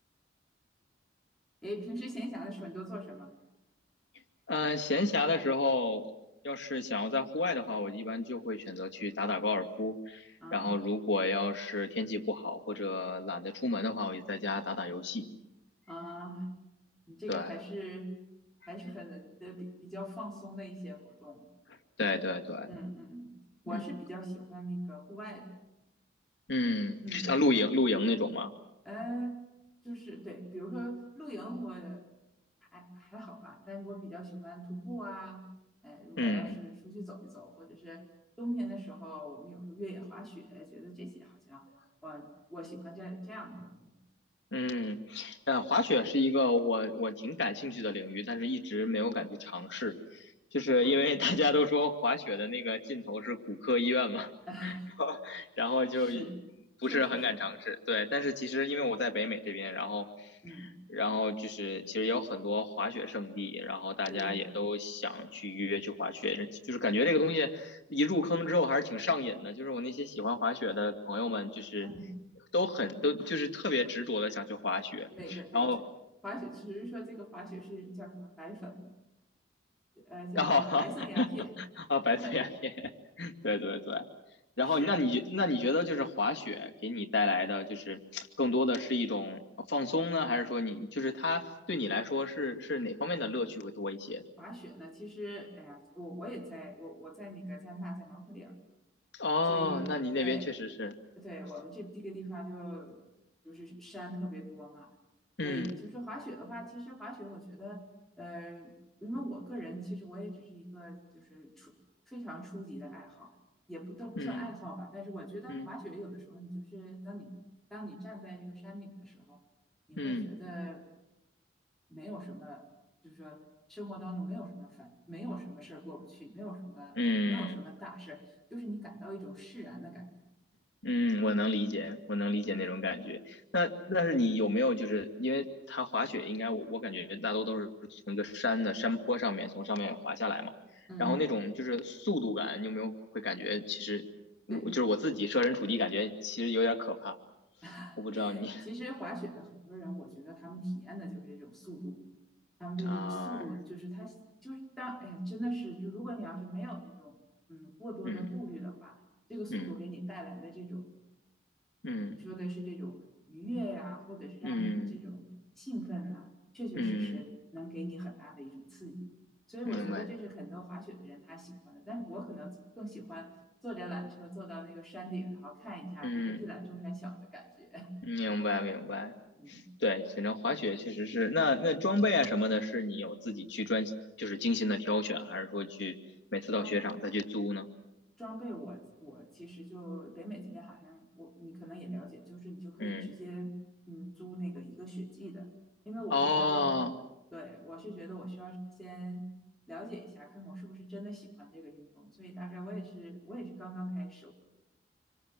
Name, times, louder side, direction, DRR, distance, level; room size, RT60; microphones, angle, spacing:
voice 1, 1.6-3.3 10.4-10.8 15.9-16.5 17.1-18.1 18.7-21.5 22.7-23.3 23.6-25.5 27.0-27.4 28.8-29.4 29.8-32.0 32.7-35.4 35.8-38.0 38.4-41.7 42.0-43.9 50.8-50.9 54.5-54.9 55.6-56.3 56.9-57.4 60.4-60.8 64.1-64.4 71.8-72.1 75.1-75.8 76.2-78.9 80.0-81.6 82.2-82.5 84.6-85.0 94.4-98.5 99.5-99.9 100.1-100.5 101.2-103.0 103.4-104.9 105.4-107.8 108.2-108.7 109.0-111.8 112.1-113.4 113.7-117.3 117.7-119.4 119.9-120.9 121.9-122.7 123.0-130.2 140.9-141.3 144.5-144.7 147.6-152.0 152.6-157.2 157.5-159.0 159.3-161.0 162.2-163.0 163.3-165.3 165.6-169.1 169.5-173.3 173.6-177.9 179.3-179.6 186.6-186.8 188.2-193.5 193.9-195.5 195.8-196.8 197.3-199.2 199.7-204.3, equal, ahead, -2 dB, 4.8 m, -42 dB
voice 2, 4.5-6.0 6.4-15.2 17.3-17.5 22.0-22.7 23.7-23.8 26.5-28.5 36.2-36.6 44.5-50.2 50.5-54.3 54.6-54.7 55.0-56.2 56.8-60.4 60.9-71.9 72.5-75.8 80.3-80.9 81.2-81.3 81.8-82.9 83.2-84.0 84.6-89.4 89.7-94.2 99.1-100.9 105.4-105.7 114.2-114.5 115.5-115.7 120.0-120.3 127.0-127.6 130.8-140.5 141.0-144.0 144.5-147.2 148.0-148.6 152.9-153.5 158.0-158.3 159.5-159.8 161.8-162.2 164.4-165.0 166.8-167.2 169.6-170.1 176.0-176.4 178.0-179.1 179.5-183.9 184.2-186.0 186.3-187.7 192.8-193.1 196.1-197.0, left 2 dB, 75° left, 5 dB, 2.4 m, -31 dB
27.0 x 25.0 x 7.7 m, 0.89 s
head